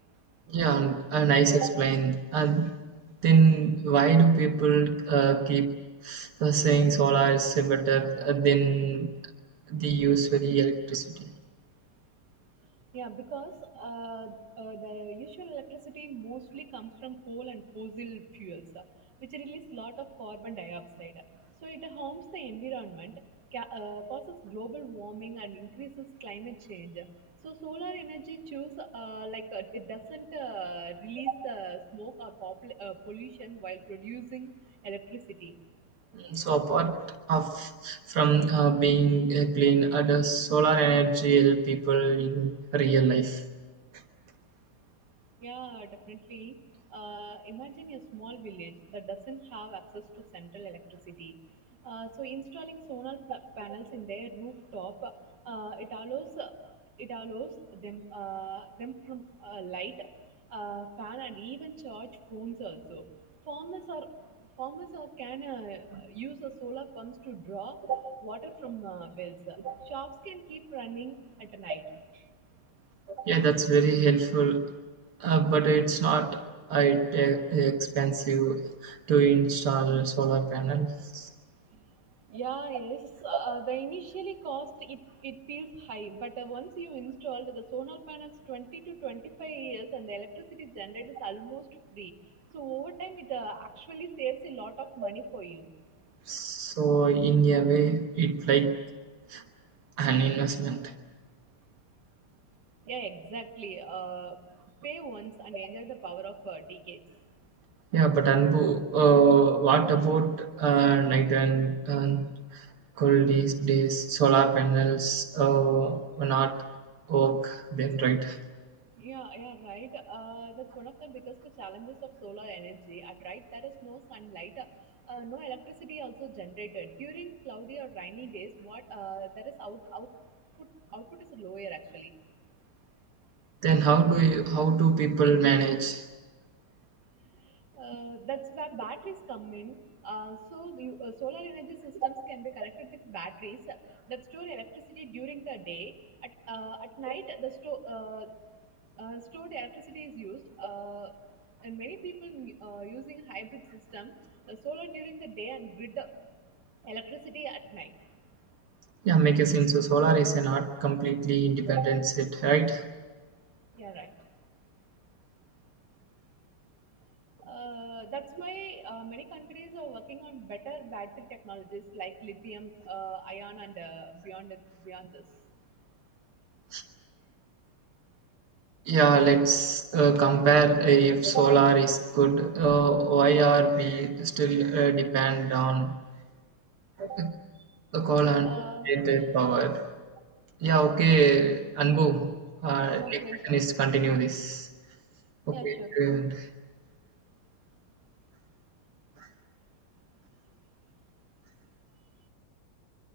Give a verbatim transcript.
Yeah, and, uh, nice explained. And then why do people uh, keep uh, saying solar is better uh, than the usually electricity? Yeah, because uh, uh, the usual electricity mostly comes from coal and fossil fuels, uh, which release lot of carbon dioxide. So it harms the environment, ca- uh, causes global warming, and increases climate change. So solar energy choose uh, like uh, it doesn't uh, release the smoke or popul- uh, pollution while producing electricity. So apart of from uh, being uh, clean, uh, does solar energy help people in real life? Yeah, definitely. Uh, imagine a small village that doesn't have access to central electricity. Uh, so installing solar pla- panels in their rooftop, uh, it allows uh, it allows them uh, them from uh, light, uh, fan, and even charge phones also. Farmers are farmers are can uh, use a solar pumps to draw water from uh, wells. Shops can keep running at night. Yeah, that's very helpful, uh, but it's not uh, expensive to install solar panels. Yeah, yes. Uh, the initially cost it, it feels high, but uh, once you installed the solar panels twenty to twenty-five years and the electricity generated is almost free. So over time it uh, actually saves a lot of money for you. So in a way, it's like an investment. Yeah, exactly. Uh, pay once and enjoy the power of uh, decades. Yeah, but Anbu, uh, what about uh, night and, and cold these days? Solar panels uh, will not work then, right? Yeah, yeah, right. Uh, that's one of the biggest challenges of solar energy. At right, there is no sunlight, uh, no electricity also generated during cloudy or rainy days. What uh, there is out output output is lower actually. Then how do you, how do people manage? Uh, that's where batteries come in. Uh, so the uh, solar energy systems can be connected with batteries that store electricity during the day. At uh, at night, the store uh, uh, stored electricity is used. Uh, and many people uh, using hybrid system, uh, solar during the day and grid electricity at night. Yeah, make a sense. So solar is a not completely independent set, right? Yeah, right. Uh, that's why uh, many countries are working on better battery technologies like lithium uh, ion and uh, beyond it, beyond this. Yeah, let's uh, compare if solar is good. Uh, why are we still uh, depend on the coal and Uh, related power? Yeah, okay, Anbu. Uh, next okay, question sure. is continue this. Yeah, Okay, sure. and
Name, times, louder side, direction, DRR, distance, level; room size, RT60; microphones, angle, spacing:
voice 1, 0.5-2.7 3.2-9.1 9.7-11.3 36.1-37.0 37.3-43.4 67.9-68.0 69.6-69.7 73.2-74.7 75.2-76.4 76.7-81.3 96.3-98.8 99.3-99.4 100.0-100.9 107.9-112.7 113.0-116.6 117.1-118.4 133.6-136.1 159.0-162.8 176.7-176.8 178.9-186.0 187.0-187.3 187.9-188.5 188.9-189.9 190.6-192.4 192.6-194.7 195.5-196.5 199.2-199.3, right 6 dB, 85° right, 5 dB, 2.3 m, -24 dB
voice 2, 12.9-18.9 19.2-21.3 21.6-27.2 27.4-34.5 34.8-35.6 45.4-46.6 46.9-51.4 51.8-55.2 55.4-60.1 60.5-63.1 63.5-64.1 64.4-67.8 68.2-71.8 72.1-72.2 81.7-81.8 82.3-92.1 92.5-95.7 102.9-104.5 104.8-107.0 119.0-124.7 125.1-130.1 130.6-130.7 130.9-132.1 137.3-148.4 149.0-151.2 151.6-154.2 154.5-156.2 156.9-158.0 163.8-164.2 167.4-175.2 188.4-189.2 193.0-193.5 195.5-195.9, right 5 dB, 50° right, 3 dB, 2.5 m, -40 dB
25.5 x 24.5 x 7.8 m, 1.4 s
omnidirectional pair, 2.3 m